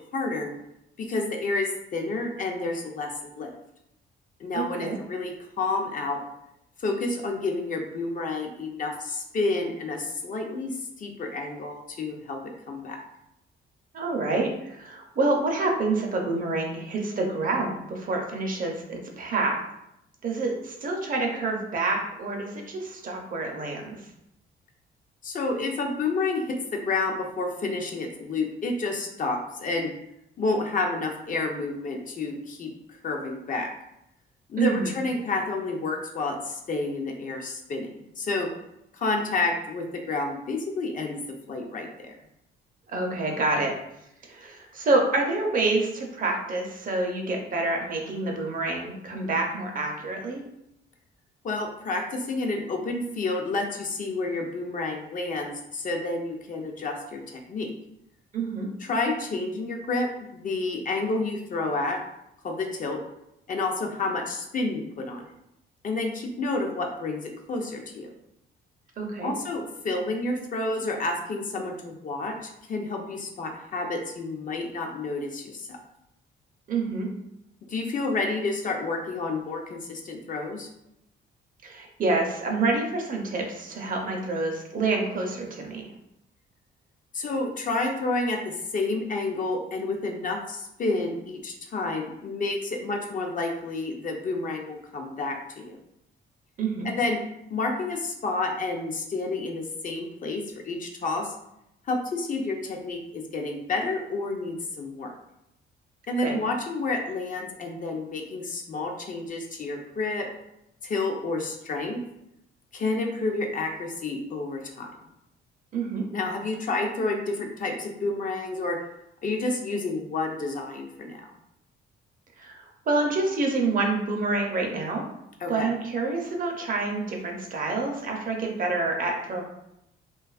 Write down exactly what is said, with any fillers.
harder because the air is thinner and there's less lift. Now, okay. when it's really calm out, focus on giving your boomerang enough spin and a slightly steeper angle to help it come back. All right. Well, what happens if a boomerang hits the ground before it finishes its path? Does it still try to curve back, or does it just stop where it lands? So if a boomerang hits the ground before finishing its loop, it just stops and won't have enough air movement to keep curving back. The mm-hmm. returning path only works while it's staying in the air spinning. So contact with the ground basically ends the flight right there. Okay, got it. So are there ways to practice so you get better at making the boomerang come back more accurately? Well, practicing in an open field lets you see where your boomerang lands, so then you can adjust your technique. Mm-hmm. Try changing your grip, the angle you throw at, called the tilt, and also how much spin you put on it. And then keep note of what brings it closer to you. Okay. Also, filming your throws or asking someone to watch can help you spot habits you might not notice yourself. Mm-hmm. Do you feel ready to start working on more consistent throws? Yes, I'm ready for some tips to help my throws land closer to me. So try throwing at the same angle and with enough spin each time makes it much more likely the boomerang will come back to you. Mm-hmm. And then marking a spot and standing in the same place for each toss helps you see if your technique is getting better or needs some work. And then okay. watching where it lands and then making small changes to your grip, tilt, or strength can improve your accuracy over time. Mm-hmm. Now, have you tried throwing different types of boomerangs, or are you just using one design for now? Well, I'm just using one boomerang right now, okay. but I'm curious about trying different styles after I get better at throw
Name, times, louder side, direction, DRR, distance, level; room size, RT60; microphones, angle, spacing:
voice 1, 0.1-0.5 1.0-3.5 4.4-6.2 6.8-13.0 25.2-29.9 30.4-33.7 34.5-38.5 38.9-41.2 41.5-42.2 51.4-57.7 58.8-62.0 62.4-63.0 63.5-65.3 65.8-68.1 69.2-75.8 77.7-80.7 87.1-95.8 96.8-97.2 97.5-101.3 101.9-105.1 106.1-110.3 110.8-112.0 112.7-114.9 116.1-118.8 119.2-121.3 125.4-125.7, left 3 dB, 45° left, 2 dB, 0.4 m, -30 dB
voice 2, 4.5-5.0 13.9-19.6 20.2-24.0 34.6-35.0 42.9-43.7 44.3-50.4 58.3-58.7 69.0-69.3 76.7-77.1 81.6-85.9 96.6-96.9 106.2-106.4 115.7-116.0 122.4-125.1 125.5-129.4, right 3 dB, 45° right, 2 dB, 0.5 m, -27 dB
2.5 x 2.3 x 2.3 m, 0.81 s
cardioid pair, 90°, 20 cm